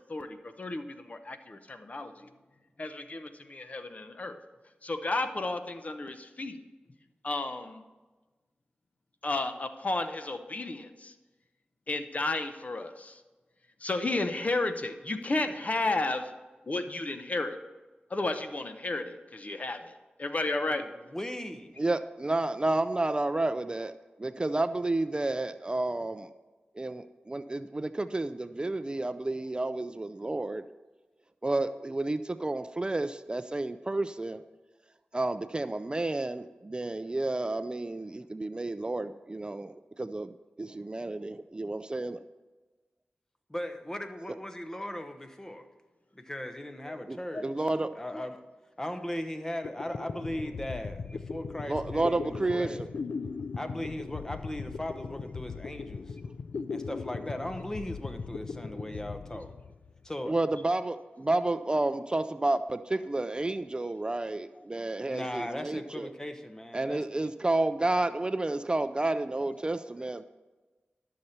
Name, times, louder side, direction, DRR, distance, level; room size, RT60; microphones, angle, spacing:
voice 1, 0.1-2.3 2.8-4.4 4.8-6.6 7.2-7.8 9.2-11.1 11.9-13.2 13.8-16.3 16.6-17.6 18.1-20.8 46.9-47.0 47.3-47.4 48.1-48.2 64.6-64.7, left 2 dB, 45° left, 8 dB, 0.7 m, -33 dB
voice 2, 21.1-21.7 43.5-45.7 46.1-47.7 48.0-48.4 48.8-52.8 53.5-56.2 56.7-59.5 60.0-60.4 65.1-67.2, left 1 dB, 15° left, 7 dB, 0.9 m, -38 dB
voice 3, 21.8-23.9 24.2-26.3 26.8-30.7 31.4-34.4 35.1-42.2 47.1-47.9 51.7-52.9 60.3-66.1 66.7-70.2, right 2 dB, 25° right, 11 dB, 0.4 m, -31 dB
sound 1, 49.4-49.5 49.6-60.1, left 4 dB, 75° left, 0.4 m, -39 dB
12.0 x 6.6 x 4.3 m, 1.2 s
wide cardioid pair, 60°, 4 cm